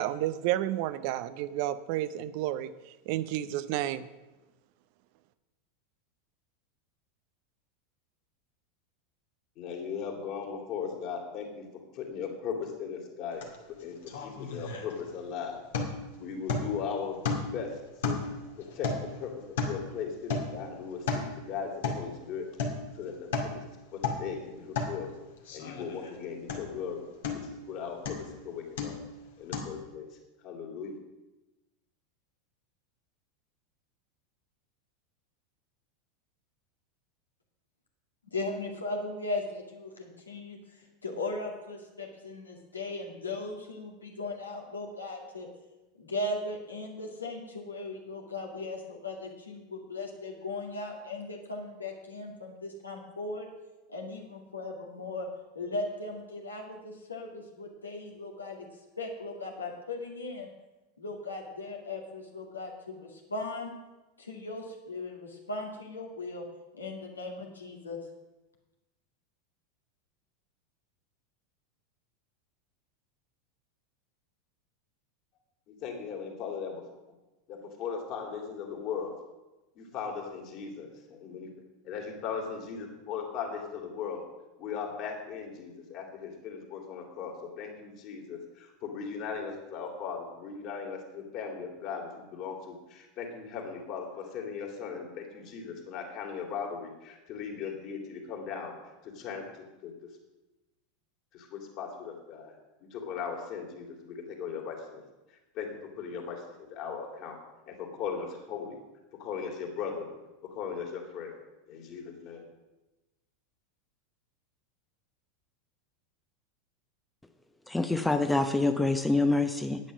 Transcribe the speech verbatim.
on this very morning, God. I give you all praise and glory in Jesus' name. Now you have gone before us, God. Thank you for putting your purpose in us, God, and for keeping your purpose alive. We will do our best to protect the purpose that you have placed in us, God. We will seek the guidance of the Holy Spirit so that the purpose for today can be fulfilled. And you will once again get your glory with our purpose for waking up in the first place. Hallelujah. Dear Heavenly Father, we ask that you will continue to order our footsteps in this day, and those who will be going out, Lord God, to gather in the sanctuary, Lord God, we ask, Lord God, that you will bless their going out and their coming back in from this time forward and even forevermore. Let them get out of the service what they, Lord God, expect, Lord God, by putting in, Lord God, their efforts, Lord God, to respond to your spirit, respond to your will in the name of Jesus. We thank you, Heavenly Father, that before, that before the foundations of the world, you found us in Jesus. And, when you, and as you found us in Jesus before the foundations of the world, we are back in Jesus after his finished works on the cross. So thank you, Jesus, for reuniting us with our Father, for reuniting us to the family of God which we belong to. Thank you, Heavenly Father, for sending your Son, and thank you, Jesus, for not counting a robbery to leave your deity to come down to trans to, to, to, to switch spots with us, God. You took on our sin, Jesus, so we can take on your righteousness. Thank you for putting your righteousness into our account and for calling us holy, for calling us your brother, for calling us your friend. In Jesus' name. Thank you, Father God, for your grace and your mercy.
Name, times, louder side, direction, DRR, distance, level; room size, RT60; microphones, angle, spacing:
voice 1, 0.0-2.7 3.1-4.1, right 13 dB, 50° right, 13 dB, 0.6 m, -31 dB
voice 2, 9.6-13.4 13.7-15.6 16.2-17.2 17.5-18.2 18.6-18.9 19.2-22.5 22.9-23.6 23.9-25.1 25.5-27.0 27.4-28.9 29.4-30.1 30.4-30.9 75.7-76.8 77.5-79.1 79.7-81.5 81.8-84.2 84.6-98.7 99.0-99.9 101.3-102.5 102.9-105.0 105.5-105.7 106.0-108.8 109.2-110.1 110.5-111.3 111.7-112.5, left 6 dB, 45° left, 1 dB, 3.0 m, -38 dB
sound 1, 13.4-13.6 13.8-15.3 15.7-16.1 16.5-16.8 17.2-17.7 18.0-19.9 20.3-20.6 20.9-21.3 21.8-22.1 22.6-22.8 23.1-23.6 23.9-24.3 24.8-25.0 25.5-26.2 26.5-26.8 27.2-27.6 28.1-28.4 28.8-29.1 29.5-29.6, left 4 dB, 65° left, 2.0 m, -33 dB
voice 3, 38.3-45.5 46.0-53.5 53.9-55.3 55.5-58.7 59.0-60.5 61.0-63.7 64.2-66.4 66.7-68.0, left 2 dB, 85° left, 0 dB, 2.2 m, -38 dB
voice 4, 117.7-119.9, left 2 dB, 5° left, 7 dB, 0.8 m, -26 dB
10.5 x 9.0 x 6.3 m, 1.1 s
figure-of-eight pair, 85°, 0 cm